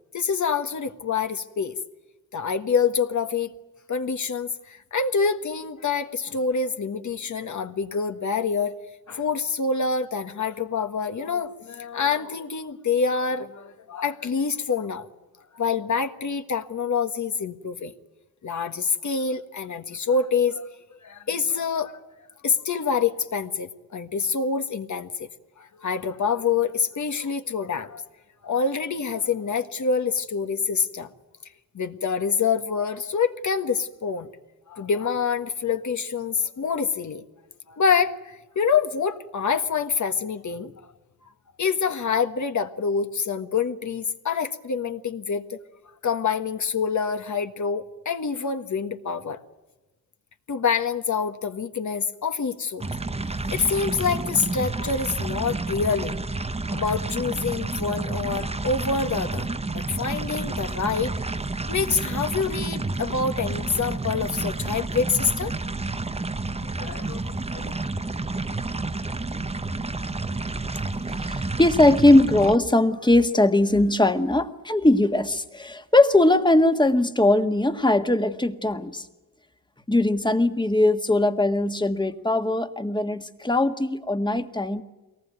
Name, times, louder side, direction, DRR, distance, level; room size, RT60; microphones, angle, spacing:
voice 1, 0.1-1.8 2.3-3.5 3.9-8.8 9.1-15.1 15.5-17.9 18.4-20.7 21.0-22.0 22.4-25.3 25.6-28.1 28.4-31.1 31.7-34.3 34.7-37.2 37.7-40.9 41.6-45.6 46.0-49.4 50.5-52.9 53.2-56.2 56.7-59.5 59.7-61.1 61.7-65.5 66.6-67.7, left 5 dB, 50° left, 7 dB, 1.6 m, -26 dB
sound 1, 52.8-72.5, right 3 dB, 15° right, 1.0 m, -30 dB
voice 2, 71.1-79.1 79.9-84.8, left 2 dB, 10° left, 8 dB, 1.7 m, -20 dB
23.0 x 19.0 x 9.5 m, 1.1 s
cardioid pair, 80°, 37 cm